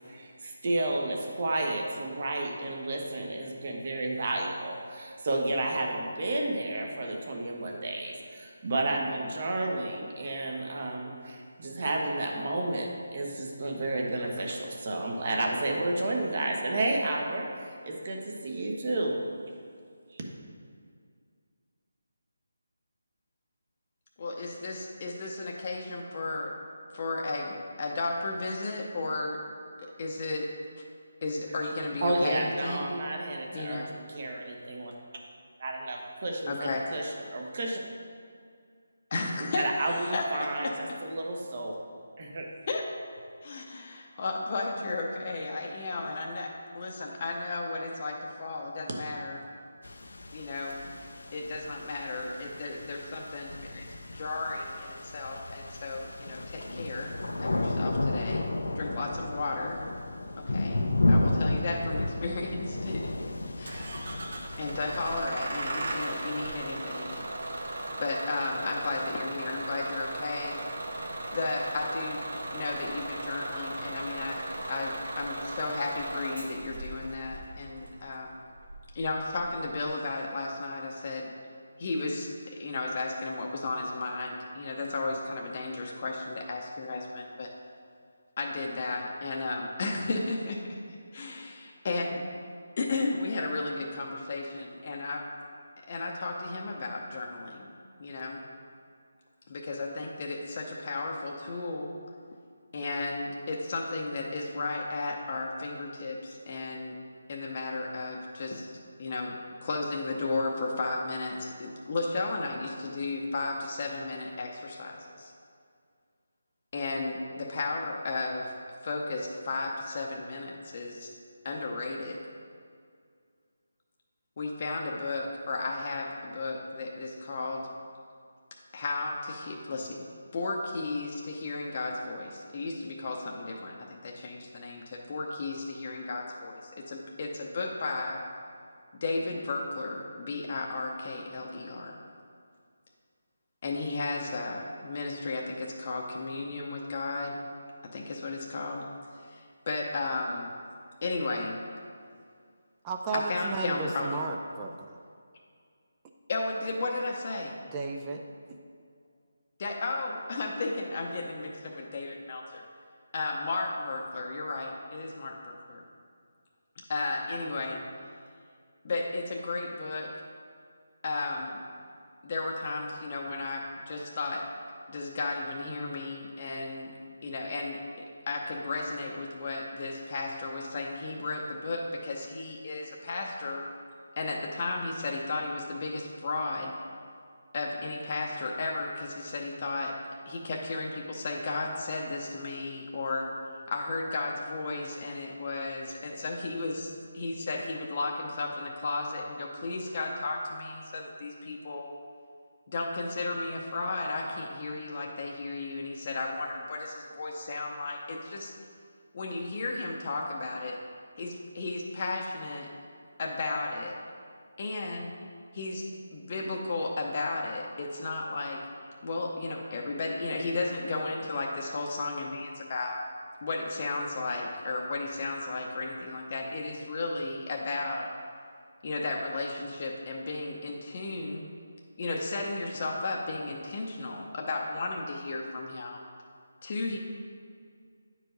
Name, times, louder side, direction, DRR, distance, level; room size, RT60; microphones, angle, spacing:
voice 1, 0.1-19.1 20.1-20.2 32.0-34.9 35.6-37.8 39.5-41.7 42.2-42.5, right 2 dB, 45° right, 0 dB, 1.1 m, -31 dB
voice 2, 24.2-26.5 26.9-29.4 30.0-30.5 31.2-32.9 33.5-33.9 36.5-36.8 39.1-41.0 42.7-42.9 43.4-46.5 46.7-49.4 50.3-50.8 51.3-53.9 54.1-57.1 57.4-58.4 58.7-59.8 60.5-60.8 61.1-63.1 63.6-64.1 64.6-67.2 68.0-70.6 71.3-72.2 72.5-78.3 78.9-81.3 81.8-87.5 88.4-90.6 91.1-92.2 92.8-95.3 95.9-97.7 98.0-98.4 99.5-101.9 102.7-107.0 107.3-108.7 109.0-115.3 116.7-118.5 118.8-121.1 121.4-122.2 124.4-127.7 128.7-130.1 130.3-138.2 138.9-142.0 143.6-147.4 147.8-148.8 149.1-150.5 151.0-151.6 153.1-154.2 156.3-157.6 159.6-162.6 163.1-165.8 166.9-167.8 168.8-170.1 171.0-171.6 172.2-174.5 174.9-177.0 177.2-183.7 184.2-186.8 187.5-189.9 190.3-193.3 193.7-201.9 202.7-208.5 209.1-210.8 211.2-212.7 213.2-213.9 214.6-215.1 215.5-218.6 219.0-223.0 223.4-228.1 228.8-231.5 232.0-236.0 236.6-237.0, left 3 dB, 35° left, -1 dB, 0.7 m, -34 dB
sound 1, 49.8-65.3, left 2 dB, 80° left, 0.6 m, -32 dB
Bus / Engine starting, 63.7-79.9, right 1 dB, 65° right, 1.1 m, -37 dB
voice 3, 152.8-155.0 157.7-158.2, right 3 dB, 15° right, 2 dB, 0.4 m, -34 dB
9.6 x 4.7 x 3.9 m, 2.2 s
figure-of-eight pair, 170°, 0 cm